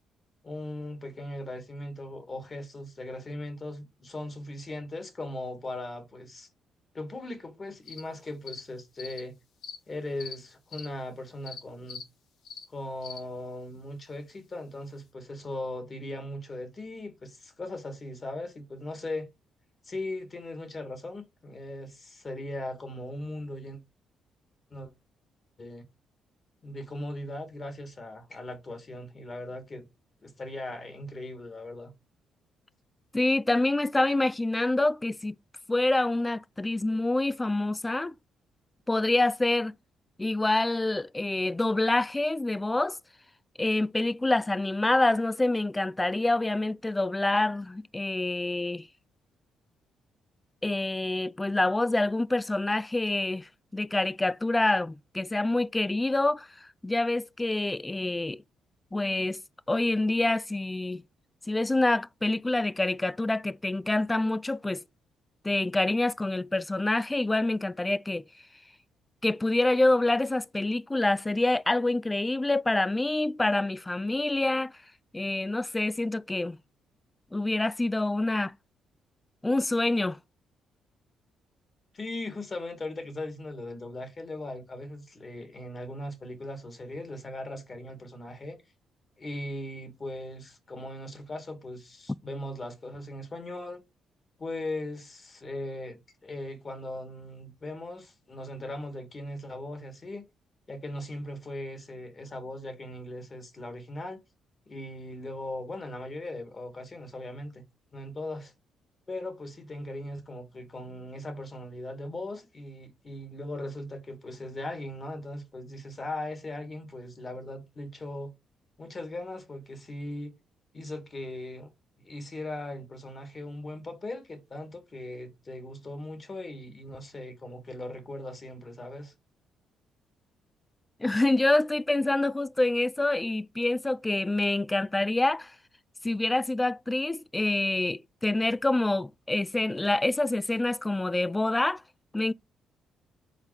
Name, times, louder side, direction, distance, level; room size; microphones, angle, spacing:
voice 1, 0.4-6.5 6.9-9.4 9.9-12.0 12.7-19.3 19.8-23.8 24.7-24.9 25.6-25.9 26.6-29.9 30.2-31.9 81.9-88.6 89.2-93.8 94.4-100.3 100.7-104.2 104.7-107.7 107.9-108.5 109.1-118.3 118.8-120.3 120.7-121.7 122.0-129.1, left 1 dB, 35° left, 1.8 m, -39 dB
sound 1, 7.9-8.0 8.5-8.6 9.0-9.2 9.6-9.8 10.2-10.3 10.7-10.9 11.5-11.6 11.9-12.0 12.4-12.6 13.0-13.2, left 5 dB, 75° left, 1.9 m, -41 dB
voice 2, 33.1-35.4 35.7-38.1 38.9-39.7 40.2-43.0 43.6-48.9 50.6-58.4 58.9-59.4 59.7-61.0 61.5-64.8 65.4-68.2 69.2-74.7 75.1-76.6 77.3-78.5 79.4-80.2 131.0-135.5 136.0-141.8 142.1-142.3, left 2 dB, 15° left, 0.3 m, -26 dB
5.1 x 4.1 x 4.8 m
cardioid pair, 90°, 0 cm